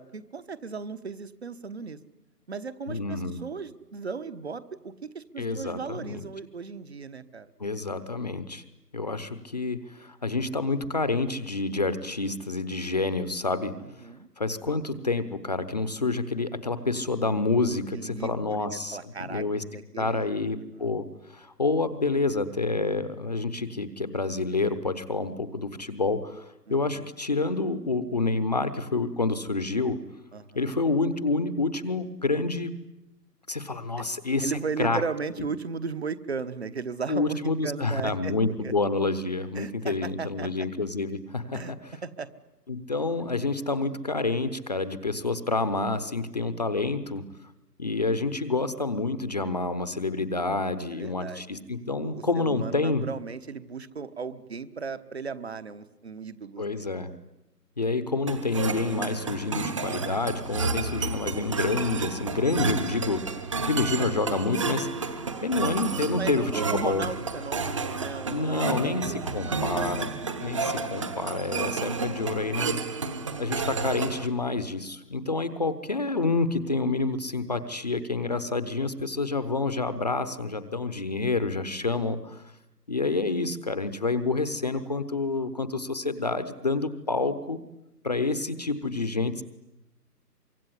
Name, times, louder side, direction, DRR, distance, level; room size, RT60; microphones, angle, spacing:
voice 1, 0.0-2.0 2.5-7.5 13.8-14.3 17.9-19.4 19.7-20.4 20.7-20.9 26.7-27.1 30.3-30.7 34.0-34.1 34.4-38.3 38.6-38.7 39.5-40.7 41.5-41.7 42.0-42.3 50.9-51.4 52.0-56.9 65.5-70.2, right 5 dB, 40° right, 13 dB, 1.3 m, -36 dB
voice 2, 2.9-3.4 5.4-6.2 7.6-8.6 8.9-13.7 14.4-19.0 19.3-19.6 20.0-30.0 30.5-32.7 33.5-34.5 34.8-35.0 37.1-42.0 42.7-47.2 47.8-53.0 56.6-57.1 57.8-63.2 63.6-67.1 68.3-70.1 70.4-72.8 73.4-82.4 82.9-87.6 88.0-89.4, left 3 dB, 25° left, 13 dB, 0.9 m, -28 dB
sound 1, 58.3-74.3, right 4 dB, 20° right, 1.1 m, -31 dB
24.5 x 23.5 x 9.9 m, 0.91 s
figure-of-eight pair, 155°, 48 cm